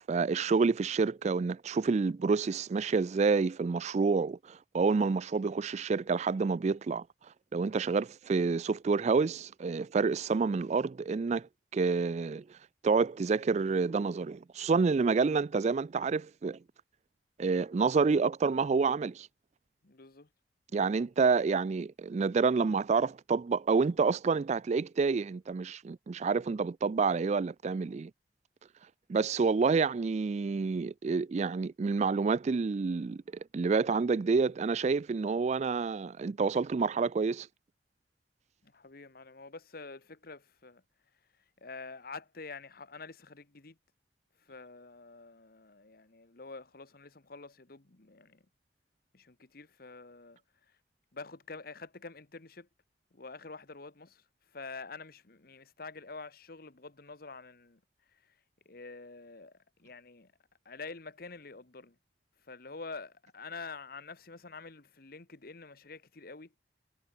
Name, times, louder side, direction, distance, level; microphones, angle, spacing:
voice 1, 0.1-7.0 7.5-12.6 12.8-16.6 17.4-19.3 20.7-28.1 29.1-33.2 33.5-37.5, right 4 dB, 40° right, 0.3 m, -28 dB
voice 2, 19.8-20.3 20.7-20.8 38.6-40.8 41.6-43.7 44.5-48.4 49.1-50.4 51.1-52.7 53.1-54.2 54.5-57.8 58.6-60.3 60.6-61.9 62.5-66.5, left 4 dB, 55° left, 1.3 m, -47 dB
head